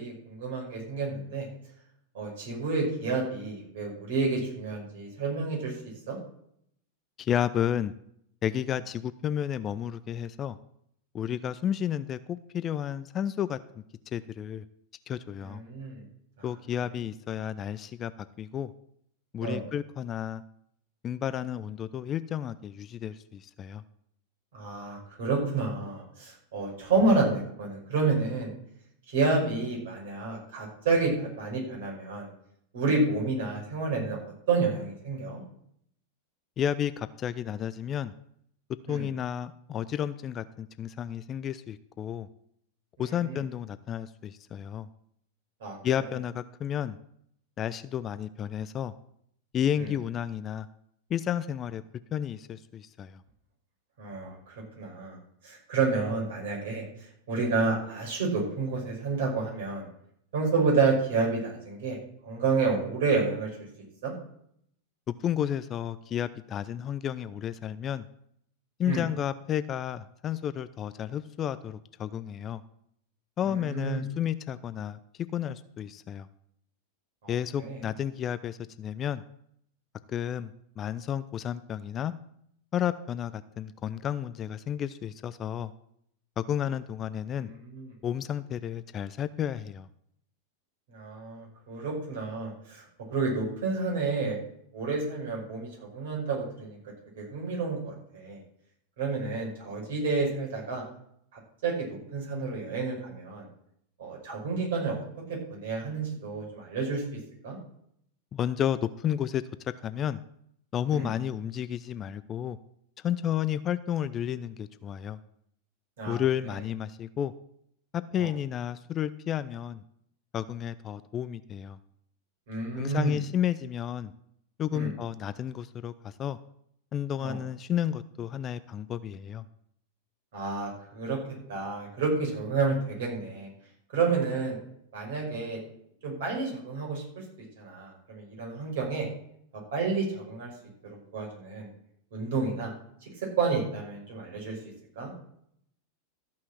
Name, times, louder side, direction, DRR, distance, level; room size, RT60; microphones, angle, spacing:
voice 1, 0.0-1.5 2.1-5.7 6.1-6.2 15.4-16.0 16.4-16.5 19.4-19.6 24.5-28.5 29.1-32.3 32.7-35.4 38.9-39.1 43.0-43.4 45.6-46.1 49.8-49.9 54.0-55.2 55.4-56.8 57.3-59.9 60.3-62.0 62.2-63.7 64.0-64.1 68.8-69.0 73.4-74.0 77.2-77.3 77.6-77.8 87.4-87.9 90.9-92.8 93.1-94.4 94.7-96.8 97.2-98.4 99.0-100.8 101.3-101.9 102.1-103.5 104.0-105.0 105.3-107.2 107.4-107.6 110.9-111.1 116.0-116.2 118.2-118.3 122.5-123.2 124.7-124.9 127.2-127.4 130.3-131.2 131.5-133.5 133.9-134.6 134.9-135.6 136.0-137.2 137.6-139.1 139.7-140.5 141.1-141.7 142.1-142.7 143.4-144.5 145.0-145.1, right 4 dB, 55° right, -1 dB, 5.7 m, -30 dB
voice 2, 7.2-7.9 8.4-10.6 11.1-13.6 14.1-14.6 15.1-15.6 16.4-18.1 18.4-18.7 19.3-20.4 21.0-23.8 36.6-38.1 38.9-42.3 43.0-44.9 45.8-47.0 47.6-48.9 49.5-50.7 51.1-51.8 52.1-53.2 65.2-68.0 68.8-72.6 73.4-75.0 75.3-76.3 77.3-79.2 80.1-82.1 82.7-85.7 86.4-87.5 88.0-89.9 108.3-109.4 109.8-110.2 110.7-112.6 113.0-115.2 116.1-117.3 118.1-119.8 120.3-121.8 122.8-124.1 124.6-126.4 126.9-129.4, left 9 dB, 30° left, 14 dB, 0.5 m, -31 dB
14.0 x 5.7 x 7.6 m, 0.70 s
figure-of-eight pair, 90°, 0 cm